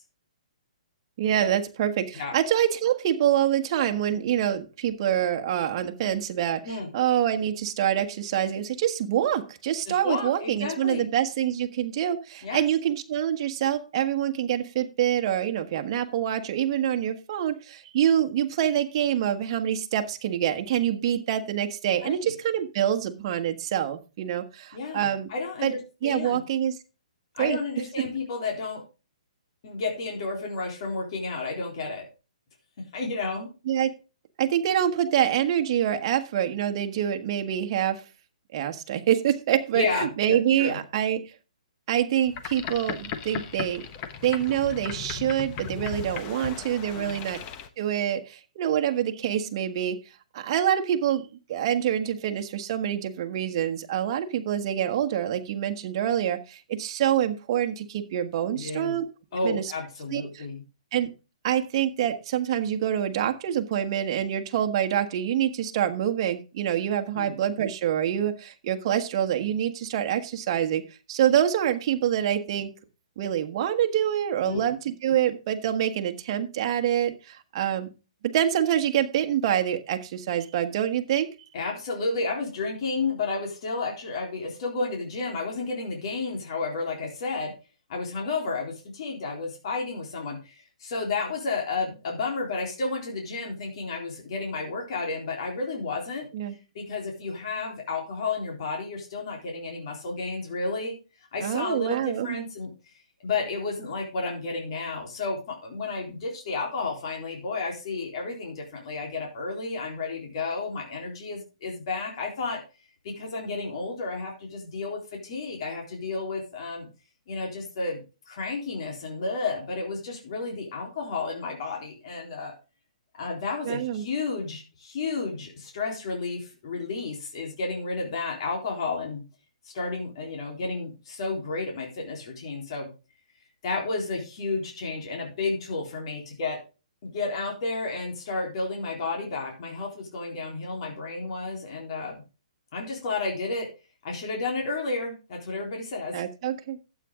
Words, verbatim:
Yeah, that's perfect. Yeah. I t I tell people all the time when, you know, people are, uh, on the fence about, Mm. "Oh, I need to start exercising." I say, "Just walk. Just Just start with walk, walking. It's one of the exactly. best things you can do, and you Yes. can challenge yourself. Everyone can get a Fitbit or, you know, if you have an Apple Watch or even on your phone, you you play that game of how many steps can you get, and can you beat that the next day, and it just Right. kinda builds upon itself, you know? Yeah, Um, I don't but, yeah, understand. walking is I don't great. understand people that don't get the endorphin rush from working out. I don't get it. You know? Yeah, I I think they don't put that energy or effort, you know, they do it maybe half-assed, I hate to say, but Yeah, that's maybe true. I I think people think they they know they should, but they really don't want to, they're really not into it, you know, whatever the case may be. A a lot of people enter into fitness for so many different reasons. A lot of people, as they get older, like you mentioned earlier, it's so important to keep your bones It is. strong, women Oh, especially, absolutely. and I think that sometimes you go to a doctor's appointment and you're told by a doctor, "You need to start moving," you know, "You have high Mm. blood pressure," or "You your cholesterol that you need to start exercising." So those aren't people that I think really wanna do it or love Mm. to do it, but they'll make an attempt at it, um, but then sometimes you get bitten by the exercise bug, don't you think? Absolutely. I was drinking, but I was still actua I mean, still going to the gym. I wasn't getting the gains, however, like I said, I was hungover, I was fatigued, I was fighting with someone. So that was a a a bummer, but I still went to the gym thinking I was getting my workout in, but I really wasn't, Yeah. because if you have alcohol in your body, you're still not getting any muscle gains, really. I saw a Oh, little wow, okay. difference and but it wasn't like what I'm getting now. So f when I ditched the alcohol finally, boy, I see everything differently. I get up early, I'm ready to go, my energy is is back. I thought because I'm getting older, I have to just deal with fatigue, I have to deal with, um, you know, just the crankiness and bleh, but it was just really the alcohol in my body, and, uh, uh, that was a Wow. huge, huge stress relief release is getting rid of that alcohol and starting, uh, you know, getting so great at my fitness routine. So that was a huge change and a big tool for me to get get out there and start building my body back. My health was going downhill, my brain was, and, uh, I'm just glad I did it. I should have done it earlier. That's what everybody says. That's okay.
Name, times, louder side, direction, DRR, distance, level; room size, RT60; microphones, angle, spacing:
voice 1, 1.2-25.3 25.6-25.7 26.0-26.7 27.4-27.6 28.0-28.1 33.7-33.9 34.4-38.0 38.5-41.2 41.9-43.9 44.2-47.4 47.8-50.0 50.3-51.2 51.5-59.1 59.4-59.6 60.1-60.5 60.9-61.1 61.4-70.8 71.1-72.7 73.2-77.9 78.2-81.3 96.3-96.6 101.4-102.4 123.6-124.1 146.1-146.8, right 10 dB, 40° right, 6 dB, 1.4 m, -26 dB
voice 2, 9.9-11.0 12.4-12.6 22.0-22.3 24.7-26.4 27.3-28.8 29.6-32.1 32.9-33.5 39.7-40.8 46.9-47.2 58.5-58.9 59.3-60.6 67.1-67.3 74.5-74.7 81.5-87.5 87.9-96.3 96.7-100.9 101.3-102.7 103.2-112.6 113.0-116.9 117.3-118.0 118.3-122.5 123.2-129.2 129.7-132.9 133.6-136.6 137.0-142.2 142.7-143.7 144.0-146.1, left 3 dB, 50° left, 0 dB, 3.8 m, -31 dB
Boat Water vehicle, 42.2-47.7, left 8 dB, 30° left, 1.1 m, -37 dB
12.0 x 8.5 x 3.7 m, 0.31 s
hypercardioid pair, 155°, 4 cm